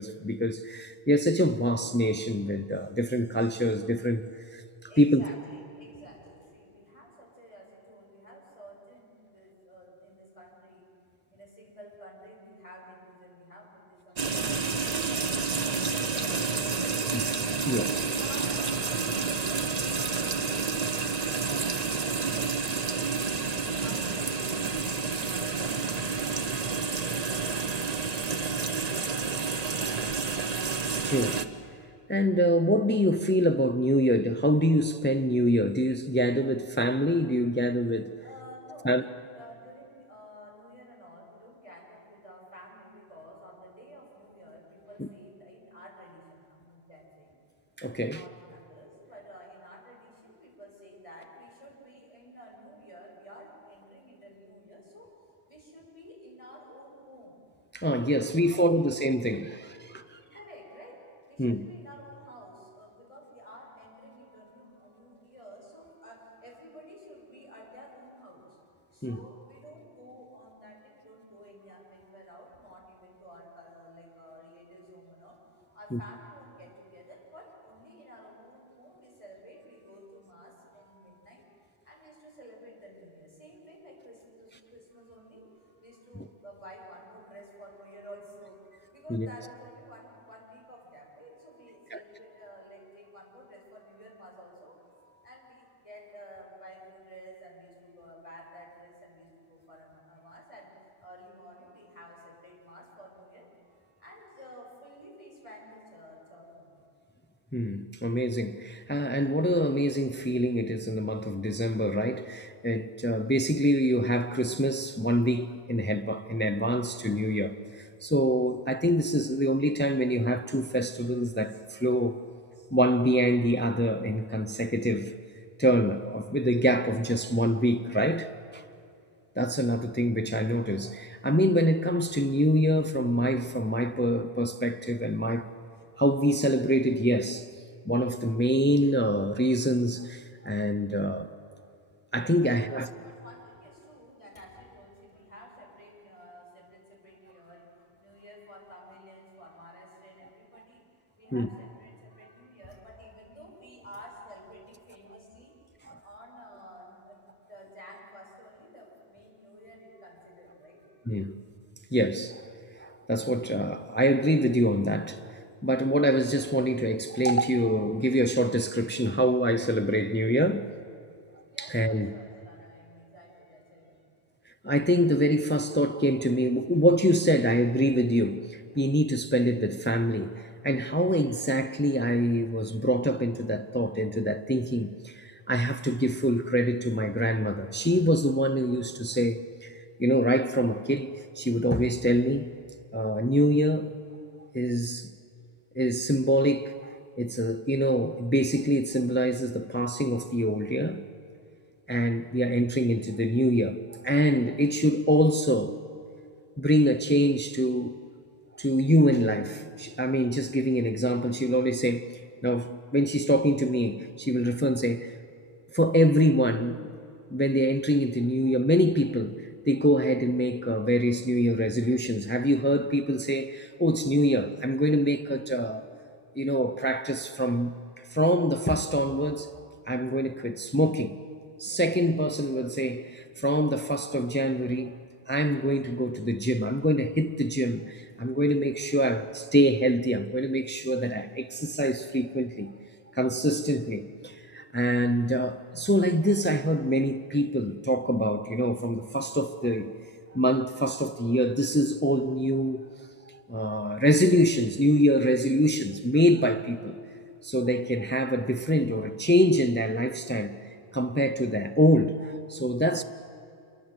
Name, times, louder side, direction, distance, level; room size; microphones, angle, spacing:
voice 1, 0.0-4.2 4.5-4.6 5.0-5.2 17.1-17.2 17.7-17.8 31.0-31.5 32.1-38.1 38.8-39.0 47.8-48.2 57.7-60.0 61.4-61.7 69.0-69.2 75.9-76.0 89.1-89.3 91.9-92.0 107.5-117.5 118.0-122.2 122.7-125.1 125.6-128.6 129.4-135.5 136.0-137.5 137.8-141.3 142.1-142.9 151.3-151.5 155.9-156.0 161.1-161.3 161.9-162.5 162.8-170.7 171.6-172.1 174.6-192.5 192.9-193.9 194.5-195.1 195.7-201.0 201.9-205.8 206.6-207.9 208.6-215.1 215.7-216.8 217.3-225.8 226.4-231.1 231.6-235.0 235.3-242.7 243.1-249.9 250.3-252.9 253.3-256.9 257.4-260.6 260.9-263.0, equal, 15° left, 0.6 m, -25 dB
voice 2, 4.9-10.9 11.3-16.5 16.9-17.2 17.5-20.9 21.4-25.9 26.3-30.7 38.2-47.3 48.0-55.1 55.5-57.3 58.1-100.7 101.0-106.8 142.3-150.8 151.1-161.0 161.2-161.3 171.5-174.1, equal, 30° left, 6.2 m, -51 dB
sound 1, 14.2-31.4, right 4 dB, 40° right, 1.0 m, -29 dB
27.0 x 23.5 x 8.0 m
omnidirectional pair, 1.1 m